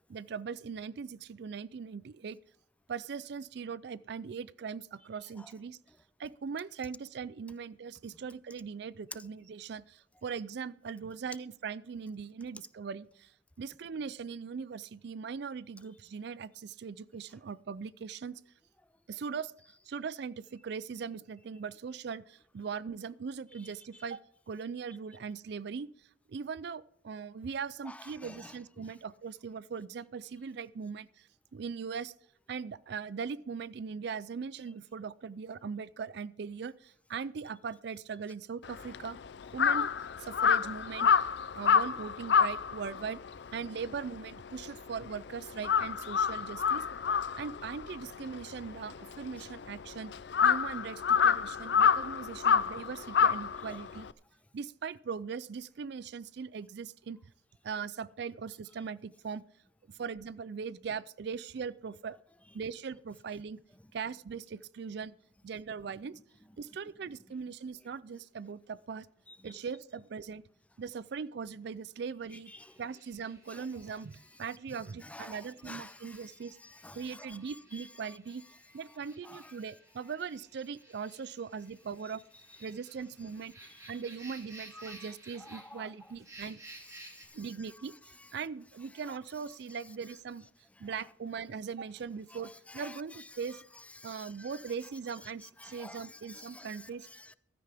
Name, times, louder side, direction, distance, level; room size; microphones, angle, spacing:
voice 1, 0.1-2.4 2.9-5.8 6.2-18.4 19.1-19.5 19.9-24.2 24.5-32.1 32.5-39.2 39.5-39.9 40.2-41.1 41.5-43.2 43.5-46.8 47.4-50.1 50.4-54.1 54.5-57.2 57.6-59.4 59.9-62.2 62.5-63.6 63.9-65.1 65.4-66.1 66.6-69.1 69.4-70.4 70.8-72.5 72.8-76.6 76.9-78.4 78.7-82.2 82.6-83.5 83.9-86.6 87.3-90.5 90.8-93.6 94.0-97.1, right 6 dB, 65° right, 0.4 m, -40 dB
voice 2, 27.8-28.9 53.6-53.8 69.3-69.6 72.5-72.7 73.5-73.7 75.0-76.3 76.6-77.4 77.7-77.9 79.2-79.5 83.7-84.0 84.7-85.1 85.4-85.9 86.7-87.5 89.1-89.2 92.3-93.0 94.0-94.6 95.4-97.3, left 2 dB, 10° left, 0.5 m, -50 dB
Crow, 38.6-45.2 45.5-54.1, left 7 dB, 65° left, 0.5 m, -28 dB
sound 1, 72.2-87.2, right 2 dB, 15° right, 2.8 m, -55 dB
15.5 x 13.0 x 3.5 m
head